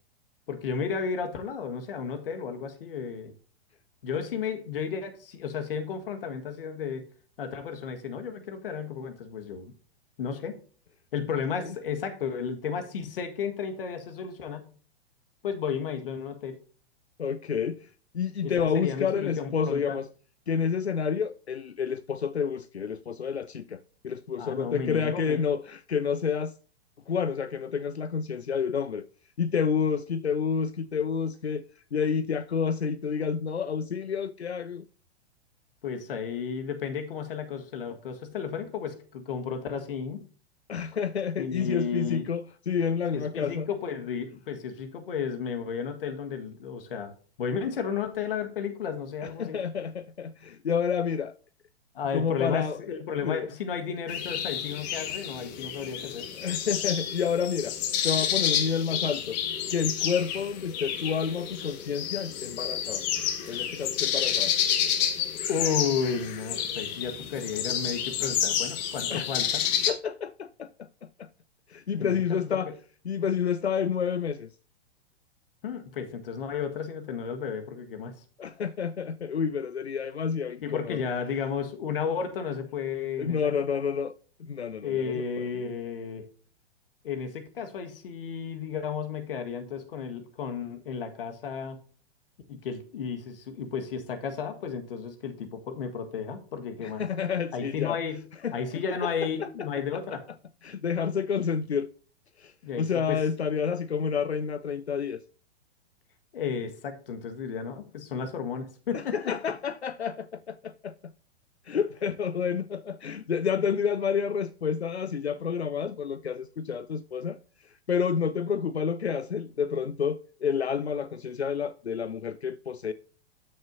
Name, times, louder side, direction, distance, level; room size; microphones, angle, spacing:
voice 1, 0.5-3.3 4.0-7.0 7.4-9.7 10.2-10.6 11.1-14.7 15.4-16.6 18.4-20.0 24.4-25.4 35.8-40.2 41.4-42.3 43.1-47.1 47.4-49.6 51.9-56.3 65.5-69.7 72.0-72.6 75.6-78.1 80.6-83.6 84.8-86.3 87.0-91.8 92.5-97.0 97.5-98.2 98.5-100.3 102.6-103.2 106.3-109.3, left 6 dB, 60° left, 1.8 m, -33 dB
voice 2, 17.2-17.9 18.1-20.1 20.5-26.5 27.1-29.1 29.4-31.6 31.9-34.9 40.7-43.7 49.2-51.3 52.1-52.8 53.2-53.5 56.4-57.8 58.0-59.4 59.7-63.0 63.5-64.5 69.1-69.3 69.9-70.9 71.2-71.3 71.7-72.7 73.0-74.5 78.4-81.0 83.2-84.1 84.4-85.4 96.8-98.0 98.4-98.5 99.0-99.7 100.6-101.9 102.4-105.2 108.9-110.9 111.6-122.9, left 6 dB, 90° left, 0.6 m, -29 dB
sound 1, 54.1-69.9, left 9 dB, 40° left, 1.6 m, -30 dB
13.0 x 6.5 x 2.8 m
figure-of-eight pair, 110°, 31 cm